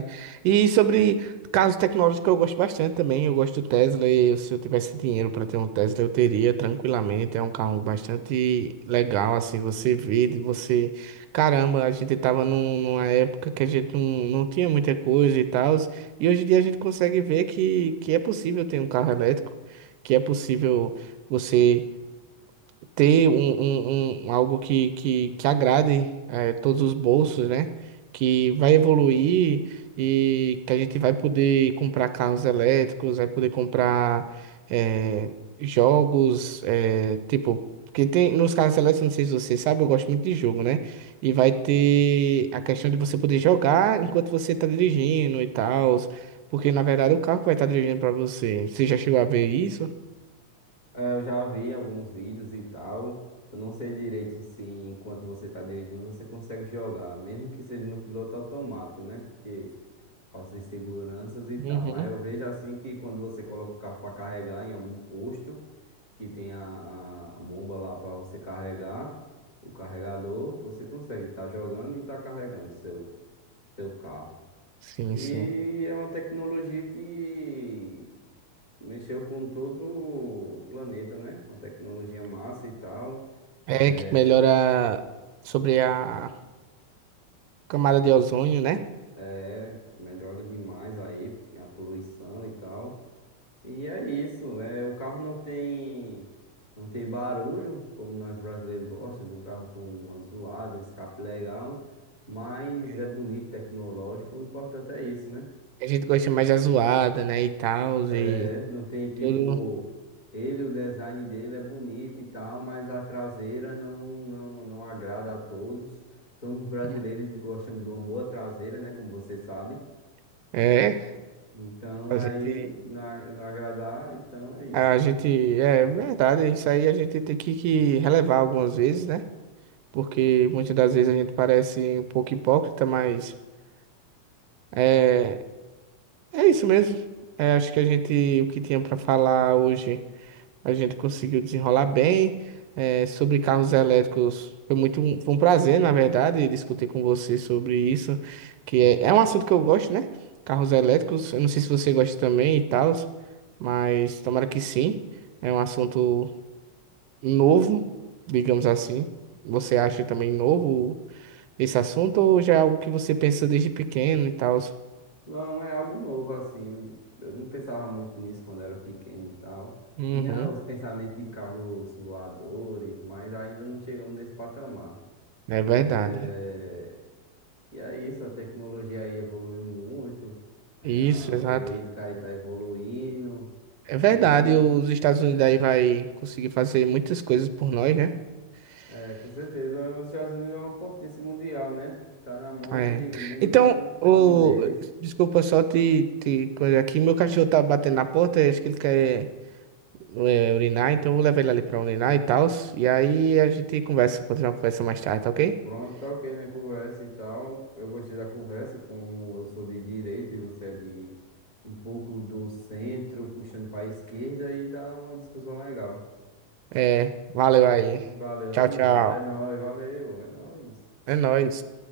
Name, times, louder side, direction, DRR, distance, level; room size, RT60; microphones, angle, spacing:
voice 1, 0.0-19.4 20.1-20.9 21.3-21.8 23.0-27.7 28.1-29.6 30.0-34.2 34.7-35.3 35.6-37.6 37.9-41.0 41.2-46.1 46.5-49.9 61.6-62.1 74.9-75.5 83.7-85.0 85.5-86.3 87.7-88.8 105.8-108.5 109.2-109.6 120.5-121.1 122.1-122.7 124.7-129.2 129.9-133.3 134.7-135.4 136.3-137.0 137.4-140.0 140.6-142.4 142.8-150.1 150.5-153.1 153.6-155.0 155.4-156.3 157.2-157.8 158.3-159.1 159.5-161.0 161.6-164.7 170.0-170.5 175.5-176.3 180.8-181.6 183.9-188.1 192.7-194.7 195.0-199.3 200.1-205.5 216.7-218.0 218.6-219.2 221.1-221.6, right 10 dB, 85° right, 12 dB, 2.1 m, -22 dB
voice 2, 50.9-53.2 53.5-59.7 60.3-65.6 66.2-69.1 69.6-73.1 73.8-74.4 75.1-78.1 78.8-83.2 83.8-84.4 89.2-92.9 93.6-96.3 96.8-101.8 102.3-105.5 108.1-109.8 110.3-115.9 116.4-119.8 121.5-124.8 165.3-169.8 170.1-175.0 175.8-177.0 177.7-180.4 180.8-183.5 184.1-184.8 188.9-194.8 205.6-211.1 211.6-216.0 218.0-220.7, right 1 dB, 30° left, 0 dB, 1.8 m, -36 dB
14.0 x 8.4 x 4.9 m, 1.2 s
omnidirectional pair, 3.5 m